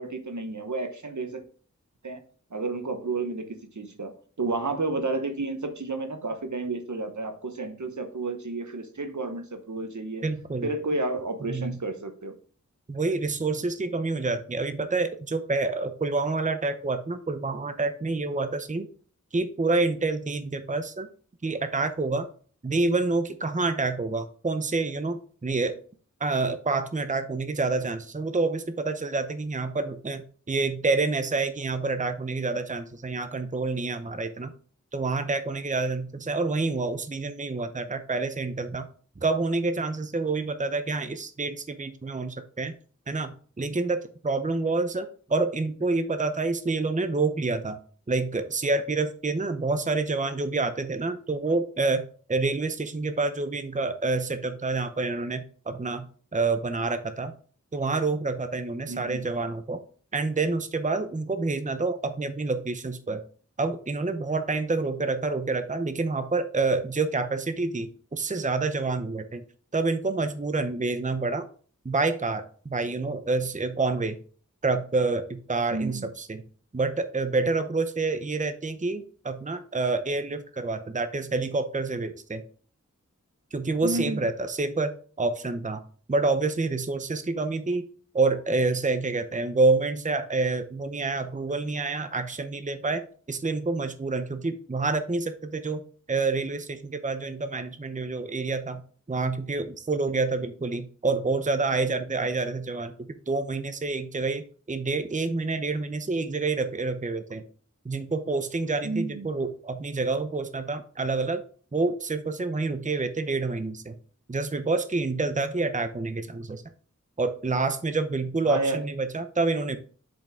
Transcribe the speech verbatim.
तो नहीं है, वो एक्शन ले सकते हैं अगर उनको अप्रूवल मिले किसी चीज का। तो वहां पे वो बता रहे थे कि इन सब चीजों में ना काफी टाइम वेस्ट हो जाता है, आपको सेंट्रल से अप्रूवल चाहिए, फिर स्टेट गवर्नमेंट से अप्रूवल चाहिए, फिर कोई आप ऑपरेशंस कर सकते हो। वही रिसोर्सेज की कमी हो जाती है। अभी पता है जो पुलवामा वाला अटैक हुआ था ना, पुलवामा अटैक में ये हुआ था सीन कि पूरा इंटेल थी इनके पास कि अटैक होगा, दे इवन नो कि कहाँ अटैक होगा, कौन से यू नो पाथ में अटैक होने के ज़्यादा चांसेस है। वो तो ऑब्वियसली पता चल जाता है कि यहाँ पर ये टेरेन ऐसा है कि यहाँ पर अटैक होने के ज़्यादा चांसेस है, यहाँ कंट्रोल नहीं है हमारा इतना, तो वहाँ अटैक होने के ज़्यादा चांसेस है। और वहीं हुआ, उस रीजन में ही हुआ था अटैक, पहले से इंटेल था। कब होने के चांसेस थे वो भी पता था कि हाँ इस डेट्स के बीच में हो सकते हैं, है ना। लेकिन द प्रॉब्लम वाज, और इनको ये पता था इसलिए इन्होंने रोक लिया था। लाइक सीआरपीएफ के ना बहुत सारे जवान जो भी आते थे ना, तो वो रेलवे स्टेशन के पास जो भी इनका सेटअप था जहाँ पर इन्होंने अपना आ, बना रखा था, तो वहाँ रोक रखा था इन्होंने सारे जवानों को। एंड देन उसके बाद उनको भेजना था अपनी अपनी लोकेशंस पर। अब इन्होंने बहुत टाइम तक रोके रखा रोके रखा लेकिन वहाँ पर जो कैपेसिटी थी उससे ज़्यादा जवान हुए थे, तब इनको मजबूरन भेजना पड़ा by car, bye you know Conway, truck, car, इन सब से। बट बेटर अप्रोच ये रहती है कि अपना एयरलिफ्ट करवाते, दैट इज हेलीकॉप्टर से भेजते, क्योंकि वो सेफ रहता, सेफर ऑप्शन था। बट ऑब्वियसली रिसोर्सेज की कमी थी और ऐसे क्या कहते हैं गवर्नमेंट से वो नहीं आया, अप्रूवल नहीं आया, एक्शन नहीं ले पाए, इसलिए इनको मजबूरन, क्योंकि वहाँ रख नहीं सकते थे जो रेलवे स्टेशन के पास जो इनका मैनेजमेंट जो एरिया था वहाँ, क्योंकि फुल हो गया था बिल्कुल ही, और और ज्यादा आए जा रहे थे आए जा रहे थे जवान, क्योंकि दो महीने से एक जगह ही डेढ़ एक महीने डेढ़ महीने से एक जगह ही रखे रखे हुए थे। जिनको पोस्टिंग जानी थी, जिनको अपनी जगह को पहुंचना था अलग अलग, वो सिर्फ और सिर्फ वहीं रुके हुए थे डेढ़ महीने से, जस्ट बिकॉज की इंटेल था कि अटैक होने के चांसेस है। और लास्ट में जब बिल्कुल ऑप्शन नहीं बचा तब इन्होंने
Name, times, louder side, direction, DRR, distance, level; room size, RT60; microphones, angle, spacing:
voice 1, 0.0-1.4 2.0-2.2 2.5-10.2 10.6-12.3 58.9-59.2 75.7-76.0 83.8-84.3 108.8-109.3 118.5-118.8, right 2 dB, 70° right, 7 dB, 1.0 m, -31 dB
voice 2, 10.2-10.7 11.5-11.8 12.9-18.9 19.3-21.1 21.4-22.3 22.6-25.7 26.2-34.5 34.9-38.9 39.2-42.7 43.1-44.0 44.2-47.8 48.1-52.0 52.3-56.1 56.3-57.3 57.7-59.8 60.1-63.2 63.6-69.4 69.7-71.4 71.8-74.2 74.6-76.4 76.7-82.4 83.5-85.8 86.1-87.8 88.1-93.0 93.3-95.8 96.1-98.8 99.1-107.4 107.8-111.4 111.7-114.0 114.3-116.6 117.2-119.8, right 3 dB, 25° right, 9 dB, 0.7 m, -28 dB
7.2 x 5.2 x 3.6 m, 0.44 s
wide cardioid pair, 45°, 31 cm